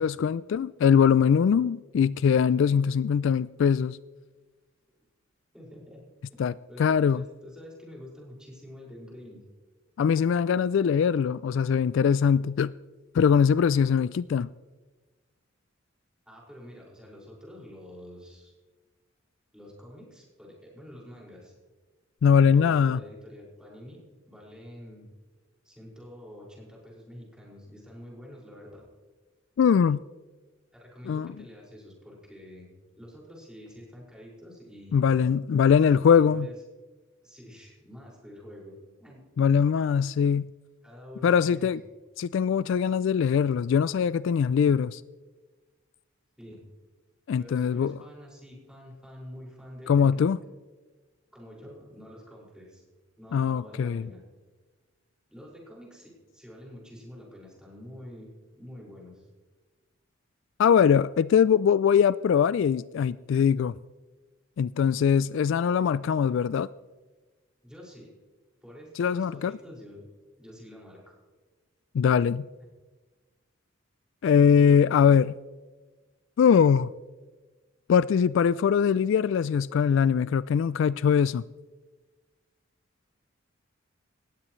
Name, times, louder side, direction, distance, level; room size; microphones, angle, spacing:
voice 1, 0.0-4.0 6.4-6.5 6.8-7.2 10.0-12.7 13.1-14.5 22.2-23.0 29.6-30.0 31.1-31.3 34.9-36.5 39.4-40.5 41.2-41.8 42.2-45.0 47.3-48.0 49.9-50.4 53.3-54.1 60.6-63.8 64.6-66.7 69.0-69.5 71.9-72.5 74.2-75.4 76.4-76.9 77.9-81.4, left 7 dB, 65° left, 0.3 m, -22 dB
voice 2, 5.5-6.0 6.3-6.4 6.7-9.4 16.3-18.5 19.5-21.6 22.5-25.1 25.6-28.8 30.7-35.1 36.2-36.5 37.2-39.2 40.8-41.7 46.4-46.6 47.4-50.4 51.3-52.8 53.2-54.2 55.3-59.3 67.6-68.1 68.6-70.0 70.4-71.2, equal, 5° right, 5.4 m, -47 dB
19.0 x 15.0 x 3.2 m
head